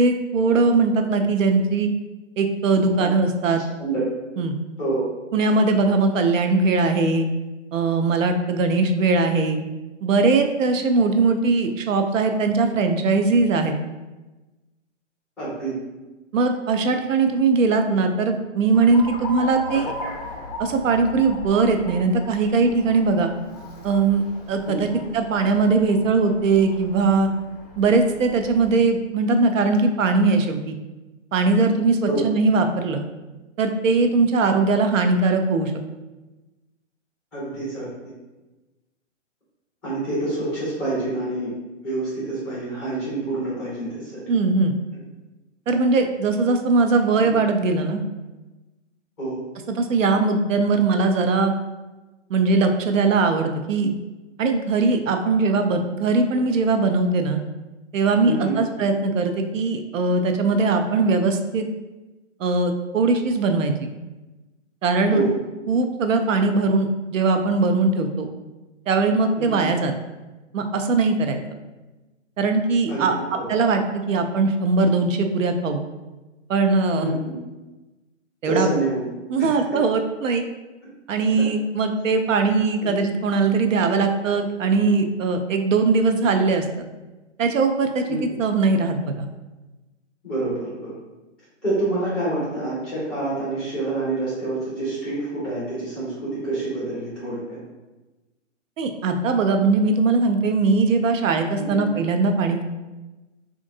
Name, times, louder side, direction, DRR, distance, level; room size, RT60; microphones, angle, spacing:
voice 1, 0.0-1.9 2.4-3.6 4.4-4.5 5.3-7.3 7.7-9.6 10.0-13.7 16.3-19.9 20.6-23.3 23.8-27.3 27.8-30.7 31.3-33.0 33.6-35.7 44.3-44.7 45.7-48.0 49.8-51.5 52.3-53.9 54.4-57.4 57.9-61.7 62.4-63.9 64.8-65.2 65.7-68.3 68.9-69.9 70.5-71.4 72.4-75.8 76.5-77.1 78.4-78.7 79.3-80.5 81.1-86.6 87.4-89.3 98.8-102.6, right 3 dB, 85° right, 6 dB, 0.5 m, -20 dB
voice 2, 4.8-5.1 15.4-15.7 24.6-24.9 32.0-32.2 37.3-37.9 39.8-41.5 41.8-44.1 47.2-47.3 49.2-49.4 58.2-58.6 65.1-65.3 69.4-69.7 72.9-73.4 77.0-77.3 78.4-79.0 79.4-79.8 82.8-83.0 88.1-88.3 90.2-91.0 91.6-97.6 101.6-101.9, right 2 dB, ahead, -9 dB, 0.7 m, -27 dB
Alarm, 18.7-28.8, left 1 dB, 35° left, 0.4 m, -38 dB
3.5 x 2.5 x 2.6 m, 1.1 s
hypercardioid pair, 160°, 37 cm